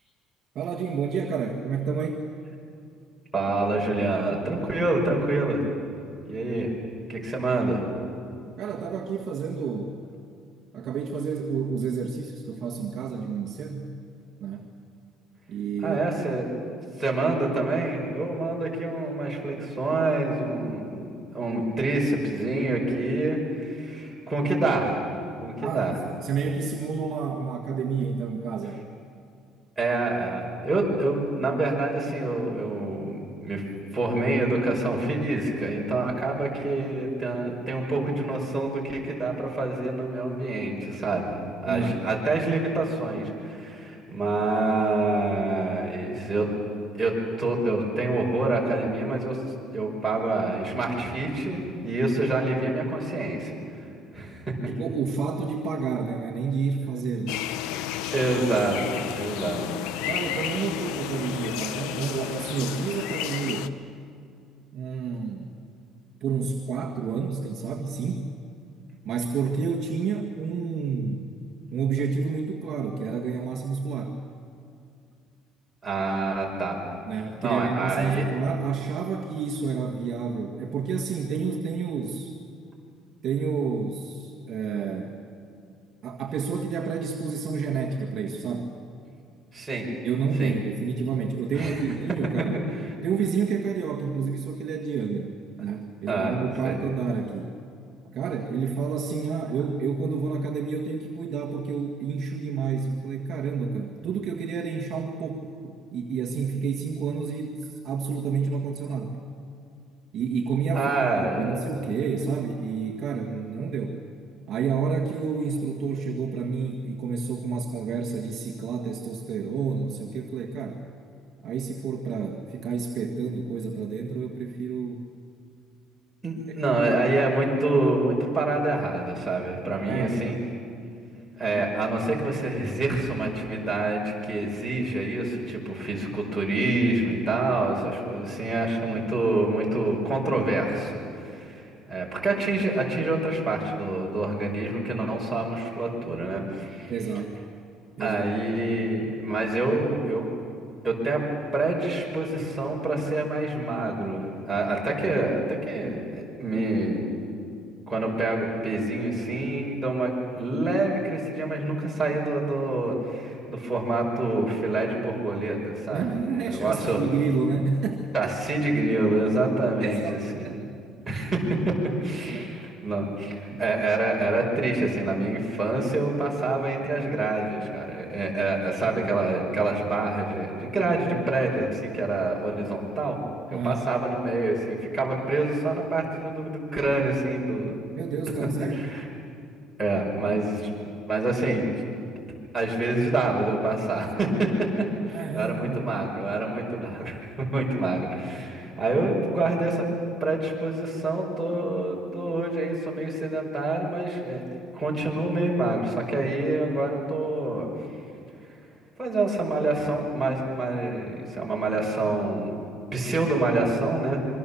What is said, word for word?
Fala, Jim. Bom dia, cara. Como é que estamos aí? Fala, Juliana. Tranquilo, tranquilo. E aí, o que que você manda? Cara, eu tava aqui fazendo. Acabei de fazer o- os exercícios que eu faço em casa de manhã cedo, né? Ah, é? E. Você você manda também? Eu mando aqui umas flexões, um, um trícepszinho aqui. Com o que dá? Com o que Ah, dá? você meio que simula uma, uma academia, então, em casa. É, eu, eu, na verdade, assim, eu, eu me formei em educação física, então acaba que tem, tem um pouco de noção do que, que dá para fazer no meu ambiente, sabe? As- Uhum. até as limitações. Mas eu, eu, tô, eu tenho horror à academia, mas eu, eu pago a Smart Fit e isso já alivia minha consciência. Tipo, o fato de pagar, né? Não é nem de ir fazer, né? Exato, exato. Cara, eu também não curto academia, cara. Eu, eu- assim, eu fiz academia hum, por uns quatro anos, quem sabe, cinco. Mas porque eu tinha um, um objetivo muito claro, que era ganhar massa muscular, Ah, né? tá. Não, Queria ganhar massa muscular, aí. achava que isso era viável. É porque assim, tem os, tem os, tem os, é, a, a pessoa que tem a predisposição genética para isso, sabe? Eu Sim, não tenho, sim. definitivamente. Eu tenho um vizinho, cara, tem um vizinho que é carioca, inclusive, só que ele é de Angra, né? Ele mora no Ah, quarto andar sei. aqui. Cara, ele fala assim, ah, eu, eu quando vou na academia eu tenho que cuidar porque eu incho demais. Eu falei, caramba, cara, tudo que eu queria era inchar um pouco. E, e assim, fiquei cinco anos e absolutamente não aconteceu nada. E, e comia vácuo e não sei o que, Ah, sabe? E, cara, não deu. Aí a hora que o instrutor chegou para mim e começou com umas conversas de ciclar testosterona, não sei o que, eu falei, cara, aí se for para ficar espetando coisa para dentro, eu prefiro. não, aí é muito, muito parada errada, sabe? Pra mim, É, assim, então. é, a não ser que você exerça uma atividade que exija isso, tipo fisiculturismo e tal, essas coisas assim, eu acho muito, muito controverso. É, porque atinge, atinge outras partes do, do organismo que não só a musculatura, né? Exato, exato. Aí, mas eu, eu, eu tenho a predisposição para ser mais magro. A- Até que, até que me, quando eu pego um pezinho assim, dá uma leve crescidinha, mas nunca saí do, do, do formato filé de borboleta, sabe? Um É chassi negócio de grilo, né? chassi de grilo, exatamente Exato. assim. Não. É, era, era triste, assim, na minha infância eu passava entre as grades, cara. É, é, sabe aquela, aquelas barras de, de grade de prédio, assim, que era horizontal? Eu Aham. passava no meio, assim, ficava preso só na parte do, do crânio, assim, Meu do... Deus, cara, sério? É, mas, mas assim, às vezes dava de eu passar. Eu era Caramba, muito cara. magro, eu era muito magro, muito magro. Aí eu guardei essa predisposição, tô, tô hoje aí, sou meio sedentário, mas é, continuo meio magro. Só que aí agora eu tô fazendo essa malhação, mais, mais, é uma malhação, pseudo-malhação, né?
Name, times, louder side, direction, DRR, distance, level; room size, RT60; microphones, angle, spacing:
voice 1, 0.6-2.3 8.6-9.9 10.7-13.9 14.4-14.7 15.5-16.0 25.6-25.9 26.2-28.8 41.7-42.0 54.7-57.4 60.1-63.7 64.7-65.5 66.2-68.3 69.1-71.3 71.7-74.2 77.1-82.3 83.2-85.2 86.0-88.7 90.0-92.6 93.0-95.3 95.6-97.5 98.1-109.2 110.1-110.9 111.3-114.0 114.5-120.8 121.4-125.0 126.5-126.6 129.9-130.4 146.9-147.3 148.0-148.3 165.9-168.3 169.8-170.7 172.3-172.5 173.5-173.6 183.5-183.8 188.0-188.8 195.1-196.1, right 5 dB, 50° right, -1 dB, 1.8 m, -29 dB
voice 2, 3.3-5.6 6.2-6.7 7.1-7.8 15.8-16.5 17.0-25.0 25.4-26.0 29.8-33.6 33.9-41.4 41.6-46.5 46.9-49.4 49.7-53.6 54.1-54.4 58.1-58.8 59.1-59.6 75.8-76.8 77.4-78.2 89.5-89.9 90.4-90.6 91.5-91.8 92.7-92.8 96.1-96.3 96.6-96.8 110.7-111.6 126.2-130.3 131.4-146.9 148.0-150.2 150.8-151.2 151.5-157.0 157.9-167.0 168.1-170.0 170.4-170.5 171.1-171.7 172.0-183.2 183.5-187.8 188.7-189.1 189.8-190.7 191.1-191.7 192.5-194.5 195.1-199.9 200.2-204.4 204.7-207.7 209.0-212.6 212.9-214.2, right 2 dB, 10° right, -3 dB, 5.5 m, -27 dB
birds with wind through trees, 57.3-63.7, left 12 dB, 85° left, 0.8 m, -32 dB
26.5 x 23.5 x 7.1 m, 2.4 s
cardioid pair, 145°, 0 cm